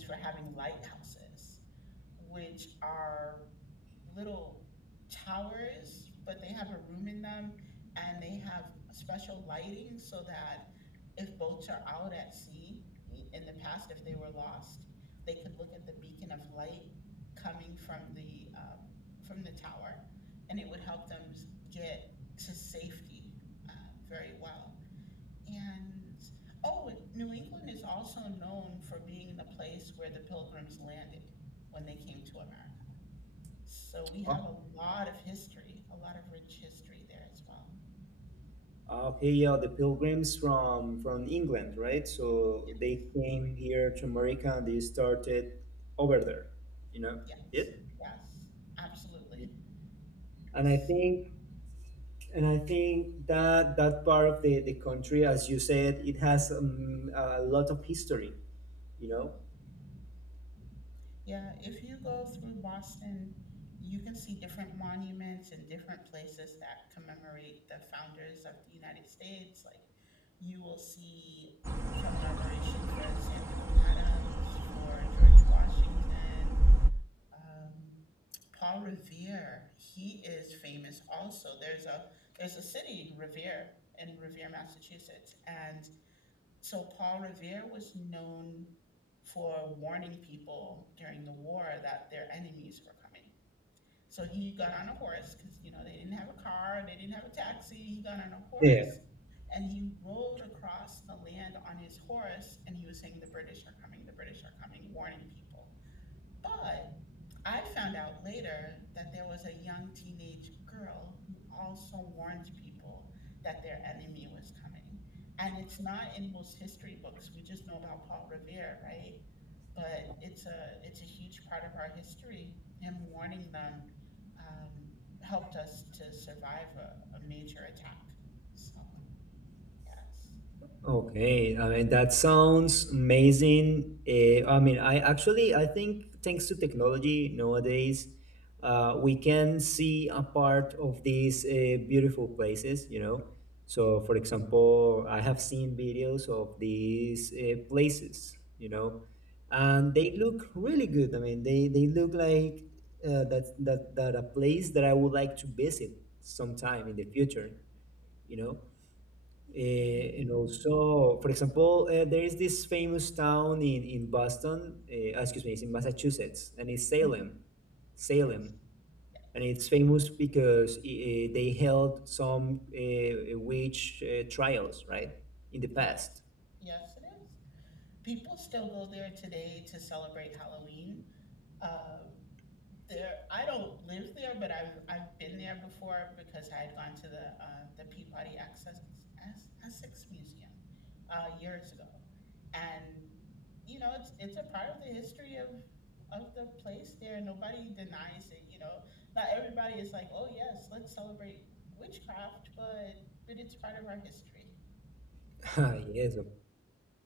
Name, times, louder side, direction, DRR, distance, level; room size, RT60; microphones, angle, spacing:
voice 1, 0.0-1.6 2.2-3.4 4.1-4.6 5.1-10.9 11.2-12.8 13.1-14.8 15.2-16.8 17.4-18.9 19.2-20.0 20.5-22.0 22.4-23.3 23.6-24.7 25.5-31.2 31.7-32.7 33.7-37.7 38.2-38.3 47.2-47.7 48.0-48.5 48.8-49.5 50.6-50.9 59.1-59.2 61.3-63.3 63.8-71.5 72.0-76.8 77.3-77.9 78.5-86.2 86.5-88.7 89.2-93.3 94.1-98.8 99.5-106.0 106.4-106.9 107.4-115.0 115.4-119.2 119.8-122.5 122.8-123.8 124.4-124.9 125.2-128.0 128.6-129.0 129.9-130.4 158.3-158.4 159.8-160.4 167.0-167.3 168.2-168.3 169.1-169.2 175.8-176.0 176.6-177.2 177.5-181.0 181.6-182.1 182.9-190.5 191.1-191.9 192.5-193.1 193.7-195.6 196.1-201.4 201.7-203.0 203.3-204.5, left 1 dB, 50° left, 4 dB, 6.9 m, -44 dB
voice 2, 38.9-45.4 46.0-46.4 46.9-47.2 47.5-47.7 48.4-48.5 49.3-49.5 50.5-51.2 52.3-58.3 59.0-59.3 98.6-98.9 130.8-135.9 136.2-138.0 138.6-143.2 143.8-148.0 148.6-148.9 149.5-152.5 153.0-155.9 156.4-157.5 158.3-158.5 159.5-166.3 166.6-167.3 168.1-168.5 169.3-171.9 172.2-175.1 175.5-175.9 205.4-206.3, right 2 dB, 40° right, 7 dB, 1.2 m, -28 dB
sound 1, 71.6-76.9, right 1 dB, 15° right, 0.9 m, -25 dB
17.0 x 14.0 x 4.0 m, 0.40 s
head